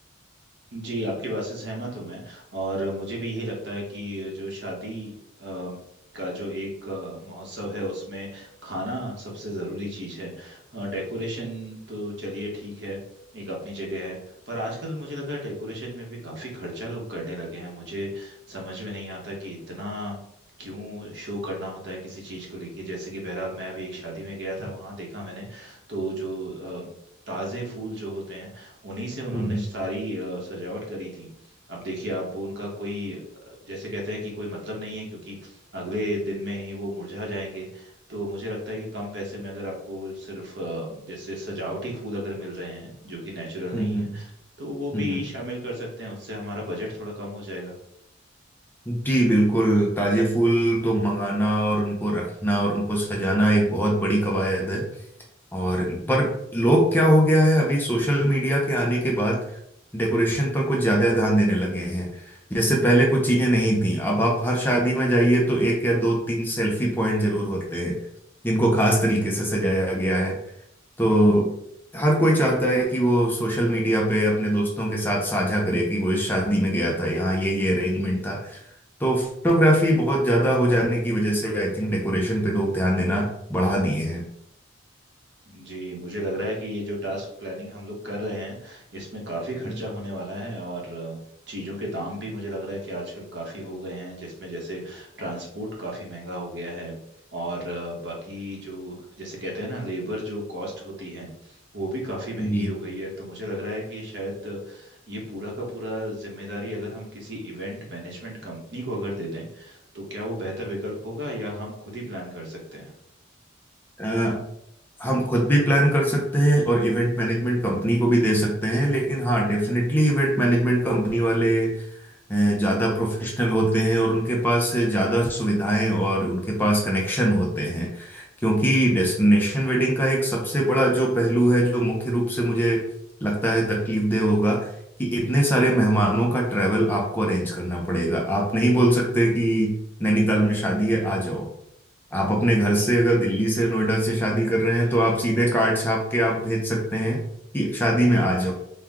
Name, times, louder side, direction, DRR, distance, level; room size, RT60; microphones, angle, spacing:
voice 1, 0.7-5.8 6.1-13.0 13.3-14.2 14.5-20.1 20.6-26.9 27.3-31.3 31.7-44.3 44.6-47.8 85.5-91.2 91.5-97.0 97.3-112.9, equal, 60° right, -2 dB, 1.1 m, -33 dB
voice 2, 43.7-44.1 44.9-45.2 48.9-54.8 55.5-59.4 59.9-68.0 68.4-70.4 71.0-71.5 71.9-78.6 79.0-84.2 89.7-89.8 102.4-102.7 114.0-114.4 115.0-132.8 133.2-134.7 135.0-141.5 142.1-147.2 147.5-148.5, right 1 dB, 10° left, -2 dB, 0.7 m, -22 dB
4.4 x 2.4 x 3.6 m, 0.76 s
head